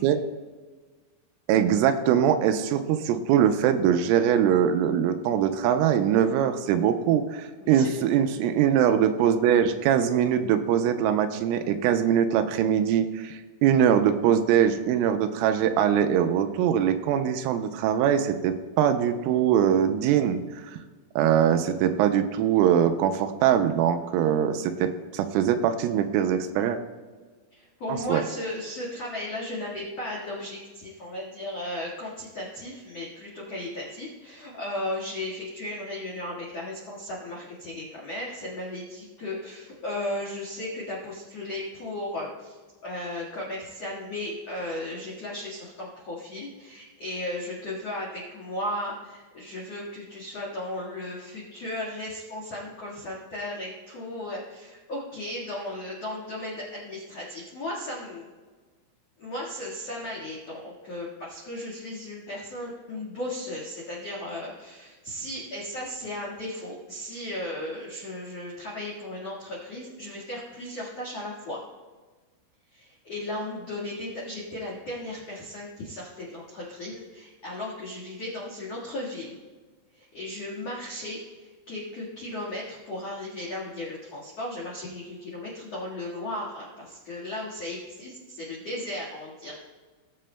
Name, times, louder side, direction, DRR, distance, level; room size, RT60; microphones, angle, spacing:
voice 1, 1.5-20.4 20.7-20.8 21.2-26.8 27.9-28.2, right 9 dB, 85° right, 8 dB, 3.1 m, -22 dB
voice 2, 7.6-7.9 27.5-42.6 42.8-58.3 59.2-71.6 72.7-79.4 79.9-89.6, left 1 dB, 70° left, -4 dB, 1.4 m, -35 dB
20.0 x 7.5 x 2.2 m, 1.4 s
omnidirectional pair, 5.8 m